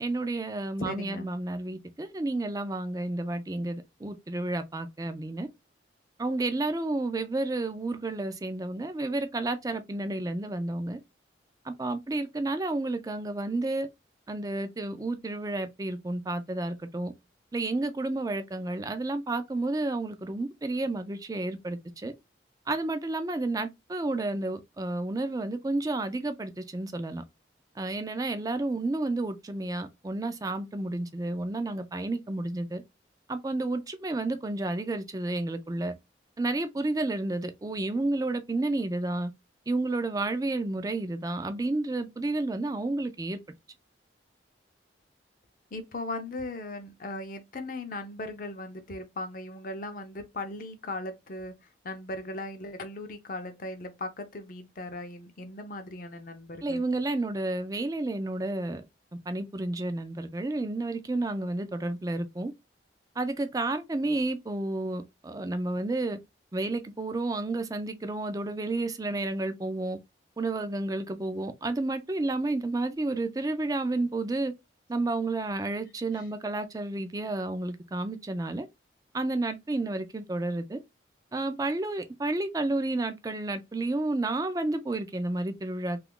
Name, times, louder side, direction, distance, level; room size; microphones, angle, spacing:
voice 1, 0.0-5.5 6.2-11.0 11.7-13.9 14.3-17.1 17.5-22.1 22.7-27.2 27.8-32.8 33.3-35.9 36.4-39.3 39.7-43.4 56.6-58.8 59.3-62.5 63.2-66.2 66.5-70.0 70.4-74.5 74.9-78.7 79.1-80.8 81.3-86.0, right 2 dB, 20° right, 0.3 m, -31 dB
voice 2, 0.8-1.3 45.7-51.5 51.8-56.8 76.2-76.3, left 2 dB, 45° left, 0.5 m, -38 dB
2.9 x 2.3 x 3.6 m
head